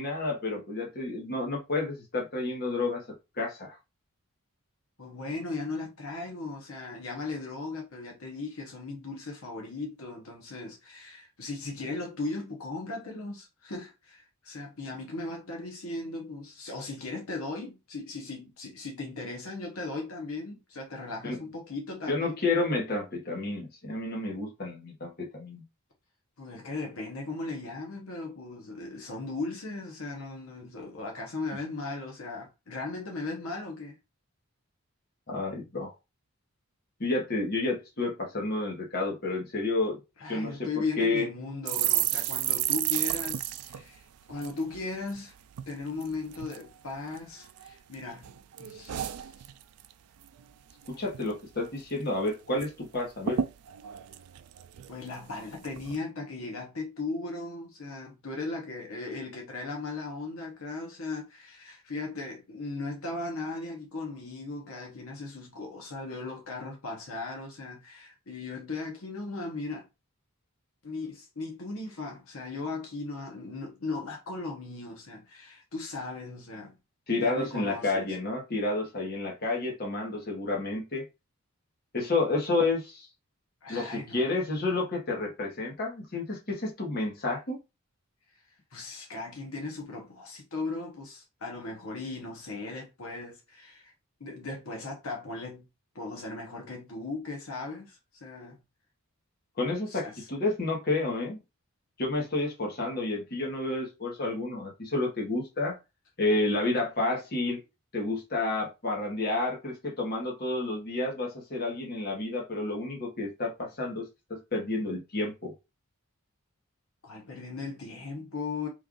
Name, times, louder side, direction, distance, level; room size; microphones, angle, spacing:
voice 1, 0.0-3.0 3.4-3.8 21.2-21.4 22.1-25.6 35.3-35.9 37.0-40.0 40.3-40.7 41.0-41.3 50.9-53.4 77.1-81.0 81.9-83.1 83.7-87.6 99.6-101.4 102.0-105.8 106.2-107.6 107.9-115.5, left 2 dB, 45° left, 1.2 m, -30 dB
voice 2, 5.0-22.4 26.4-34.0 40.2-45.3 45.7-49.5 54.9-69.9 70.8-76.7 77.2-78.1 83.6-84.3 88.7-93.9 94.2-95.7 95.9-98.6 99.9-100.3 117.0-118.7, left 3 dB, 70° left, 1.0 m, -37 dB
sound 1, 41.7-45.2 45.5-45.7 46.0-46.6 47.1-47.9 48.2-49.9 50.2-50.4 50.7-51.3 51.6-51.7 52.0-52.7 53.0-53.1 53.3-55.1 55.6-56.0, right 12 dB, 85° right, 0.4 m, -32 dB
3.2 x 2.5 x 3.7 m
head